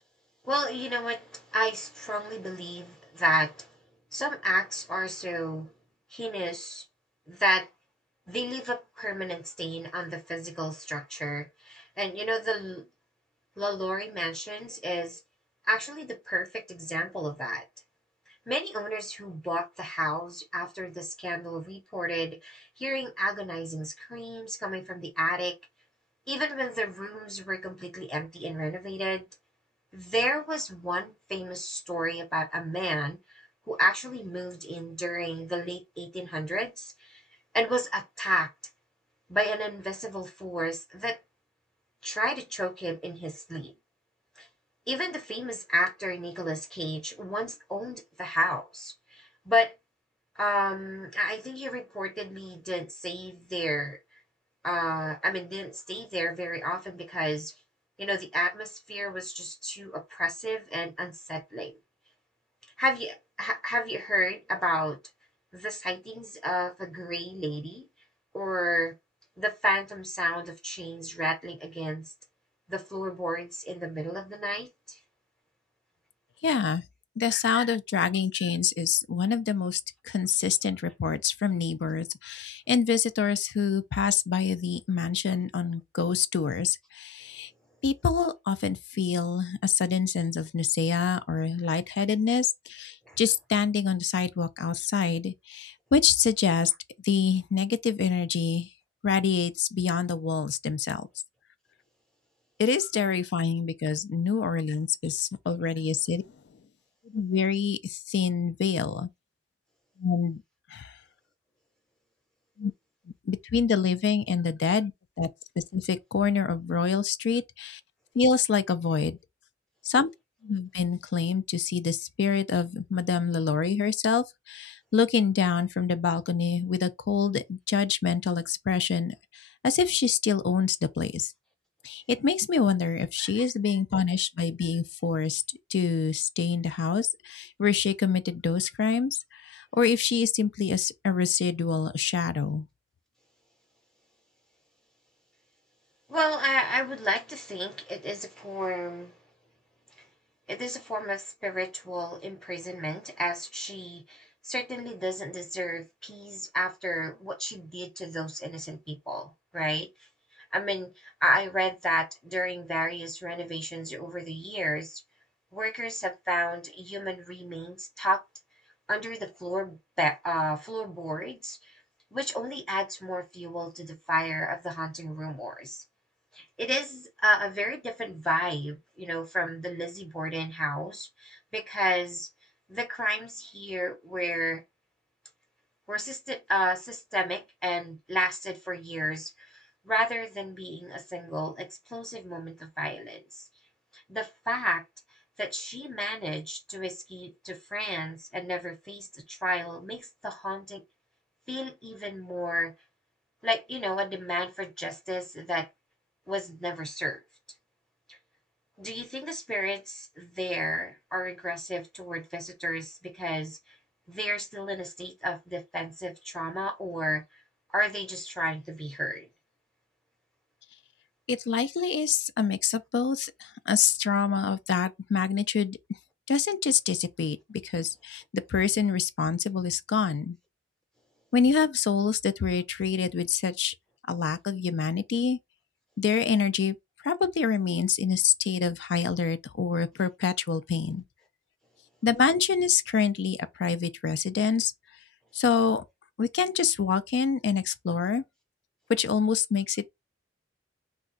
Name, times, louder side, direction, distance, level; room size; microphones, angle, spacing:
voice 1, 0.4-3.7 4.1-5.7 6.1-6.8 7.3-7.7 8.3-12.9 13.6-15.2 15.7-17.6 18.5-25.5 26.3-29.3 29.9-33.2 33.7-37.2 37.5-38.5 39.3-41.2 42.0-43.7 44.4-44.5 44.9-49.8 50.4-54.0 54.6-57.5 58.0-61.8 62.8-65.0 65.5-67.9 68.3-68.9 69.4-72.1 72.7-75.0 93.1-93.2 146.1-149.1 150.5-159.9 160.5-165.0 165.5-168.2 168.9-171.7 172.1-175.8 176.3-182.3 182.7-184.6 185.9-189.5 189.8-193.4 193.9-194.8 195.4-200.8 201.5-202.7 203.4-205.7 206.3-207.2 208.1-208.2 208.8-213.6 214.1-217.2 217.7-219.3, equal, 5° left, 0.7 m, -32 dB
voice 2, 76.4-76.8 77.2-87.5 87.8-96.7 97.0-98.7 99.0-101.1 102.6-106.2 107.1-109.1 110.0-110.4 110.7-110.9 112.6-112.7 113.3-114.9 115.2-115.3 115.6-117.8 118.1-119.2 119.9-120.1 120.4-131.3 131.8-135.4 135.7-142.7 221.3-225.8 226.3-230.4 231.3-233.7 234.1-235.4 236.0-236.8 237.0-241.0 242.0-244.7 245.3-245.8 246.2-248.2 248.9-249.9, left 6 dB, 65° left, 0.3 m, -26 dB
2.4 x 2.2 x 3.8 m
head